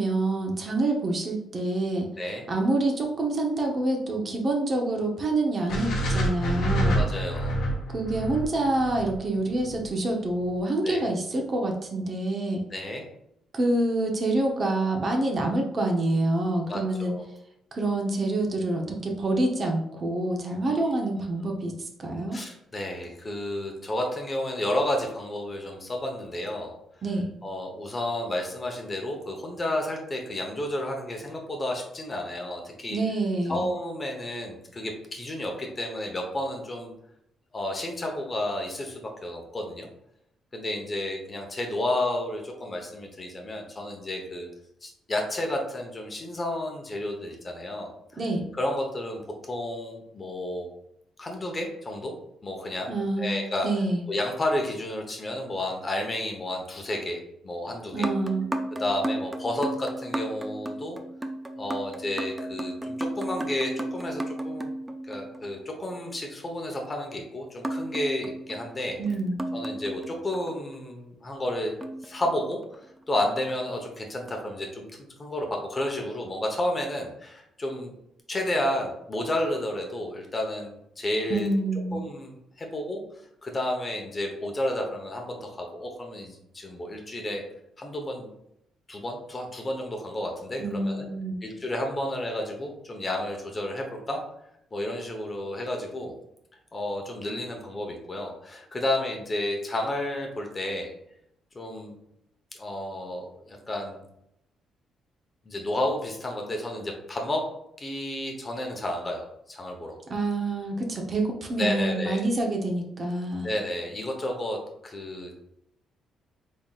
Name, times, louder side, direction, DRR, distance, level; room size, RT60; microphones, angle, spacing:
voice 1, 0.0-2.1 2.5-7.0 7.9-12.6 13.5-17.1 17.7-22.4 27.0-27.3 32.9-33.6 48.2-48.4 52.9-53.4 53.6-54.1 57.9-58.5 69.0-69.4 81.3-82.0 90.6-91.4 110.1-113.5, right 2 dB, 40° right, 1 dB, 0.8 m, -27 dB
sound 1, 5.7-9.9, right 1 dB, 75° left, 0.9 m, -27 dB
voice 2, 6.9-7.6 10.8-11.0 12.7-13.1 16.7-17.2 20.7-20.9 22.3-26.7 27.4-33.0 33.5-36.9 37.5-39.9 40.5-44.5 44.8-47.9 48.5-50.7 51.2-52.1 52.4-52.9 53.2-53.7 54.1-58.1 58.8-61.0 61.6-64.7 65.1-69.0 69.5-71.8 72.0-74.9 75.2-78.0 78.3-81.5 81.9-83.0 83.4-87.4 87.8-88.3 88.9-91.1 91.4-94.2 94.7-96.1 96.7-100.9 101.5-102.0 102.5-104.0 105.4-107.5 107.8-110.0 111.6-112.2 113.4-115.3, left 1 dB, 30° left, 2 dB, 0.9 m, -31 dB
sound 2, 57.9-65.6 67.6-70.6 71.8-72.8 73.5-73.8 74.3-74.4, right 1 dB, 15° right, 0.4 m, -34 dB
3.8 x 3.6 x 2.4 m, 0.78 s
cardioid pair, 90°, 0 cm